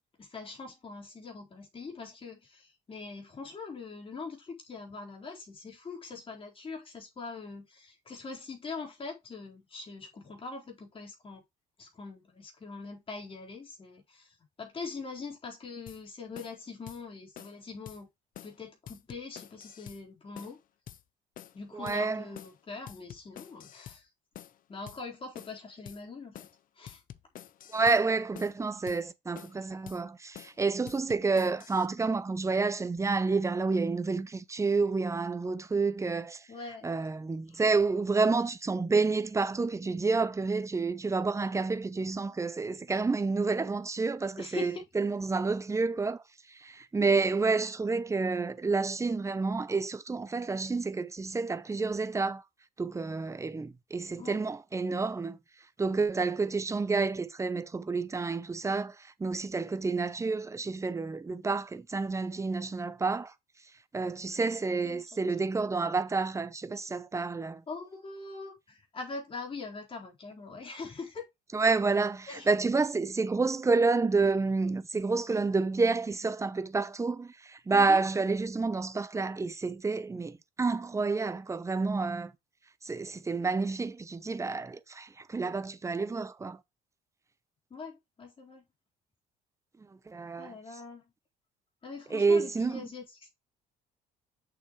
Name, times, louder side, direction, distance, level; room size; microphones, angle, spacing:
voice 1, 0.2-11.4 11.8-18.1 18.4-20.6 21.5-24.1 24.7-26.5 26.8-27.0 36.5-36.9 37.5-37.6 44.4-44.8 54.2-54.4 64.8-65.3 67.7-71.2 72.3-72.5 77.7-78.0 87.7-88.6 90.4-91.0 91.8-93.3, left 4 dB, 30° left, 4.3 m, -43 dB
sound 1, 15.9-16.0 16.4-16.6 16.9-17.0 17.4-17.6 17.9-18.0 18.4-18.6 18.9-20.0 20.4-20.6 20.9-21.0 21.4-21.6 21.9-22.0 22.4-22.6 22.9-24.0 24.4-24.6 24.9-25.0 25.4-25.6 25.9-26.0 26.4-26.6 26.9-28.0 28.4-28.6 28.9-29.0 29.4-29.6 29.9-30.0 30.4-30.6 30.9-31.9, left 10 dB, 55° left, 0.9 m, -48 dB
voice 2, 21.7-22.3 27.7-36.4 36.8-46.2 46.5-52.4 52.8-55.4 55.8-63.3 63.9-67.6 71.5-82.3 82.8-86.6 90.1-90.6 92.1-92.9, right 4 dB, 15° right, 0.8 m, -29 dB
8.1 x 6.8 x 3.1 m
cardioid pair, 110°, 17 cm